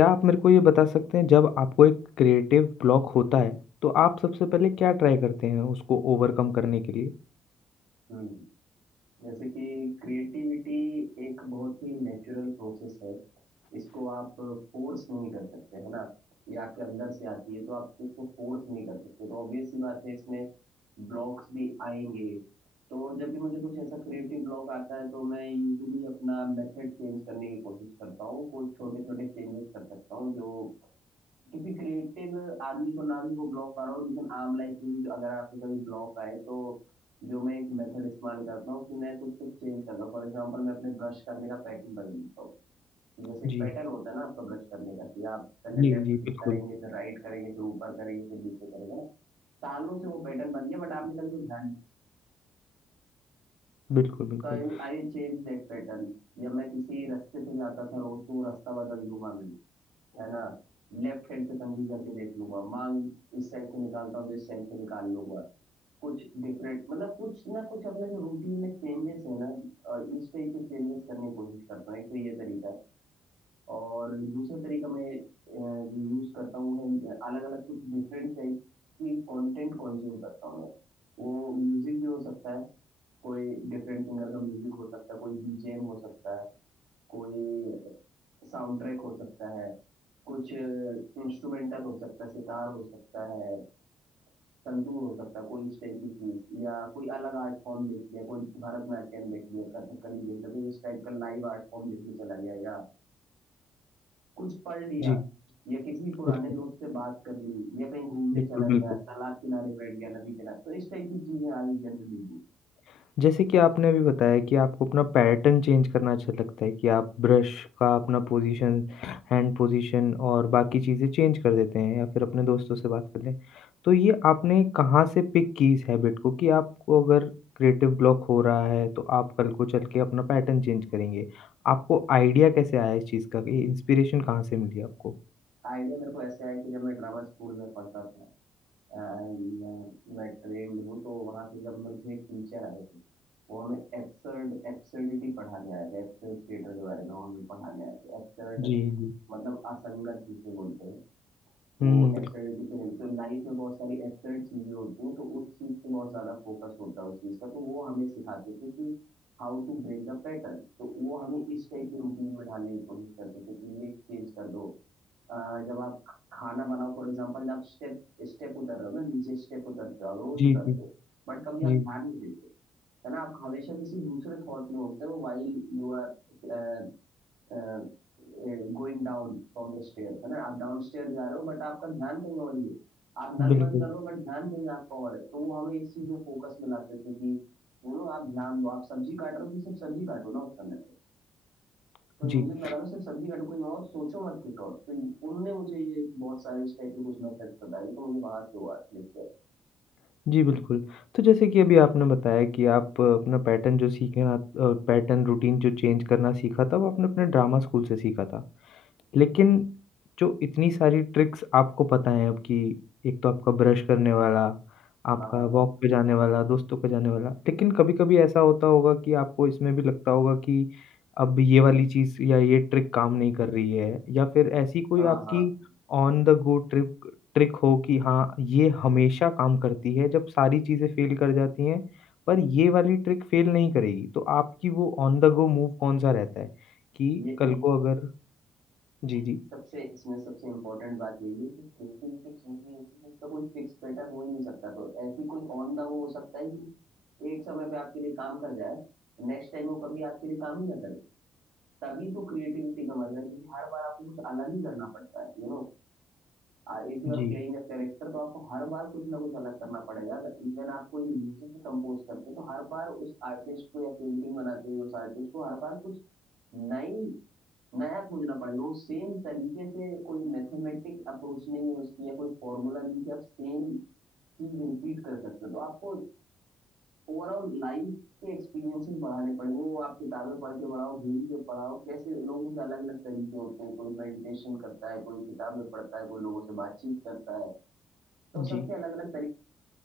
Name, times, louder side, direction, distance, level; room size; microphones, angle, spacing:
voice 1, 0.0-7.1 43.4-43.7 45.7-46.2 46.5-46.6 53.9-54.6 105.0-105.2 106.3-106.4 108.3-108.8 113.2-123.3 123.8-127.3 127.6-131.3 131.6-135.1 148.6-149.1 151.8-152.2 170.4-170.8 171.6-171.9 183.4-183.9 192.2-192.7 200.3-208.4 209.1-209.7 210.2-212.8 213.0-214.6 215.0-220.7 221.2-225.5 225.9-226.9 227.3-231.8 232.3-236.5 237.0-238.0 239.0-239.4 257.1-257.3 288.4-288.6, left 8 dB, 80° left, 0.6 m, -23 dB
voice 2, 8.1-8.4 9.2-13.2 13.7-16.1 16.5-20.5 21.0-22.4 22.9-29.8 30.1-30.7 31.5-36.7 37.2-42.5 43.2-46.0 46.4-49.0 49.6-51.7 54.4-56.1 56.4-59.5 60.2-60.5 60.9-65.4 66.0-72.8 73.7-75.2 75.5-78.6 79.0-80.7 81.2-82.6 83.2-86.0 86.2-86.5 87.1-87.9 88.5-89.7 90.3-92.9 93.1-93.6 94.6-102.8 104.4-105.2 105.6-112.4 135.6-138.2 138.9-142.8 143.5-148.7 149.3-151.0 151.8-158.9 159.4-164.7 165.3-170.9 171.3-172.3 173.0-176.1 176.4-176.9 177.5-177.9 178.2-182.7 183.2-187.4 187.8-190.8 192.2-199.3 215.2-215.6 225.0-225.4 237.1-237.6 239.1-239.2 239.5-246.7 247.2-248.8 249.2-251.0 251.8-255.6 256.7-266.0 266.5-267.1 267.7-273.8 274.4-276.1 277.1-287.5 288.3-289.2, right 1 dB, 85° right, 4.2 m, -36 dB
6.6 x 6.5 x 2.6 m
cardioid pair, 90°, 0 cm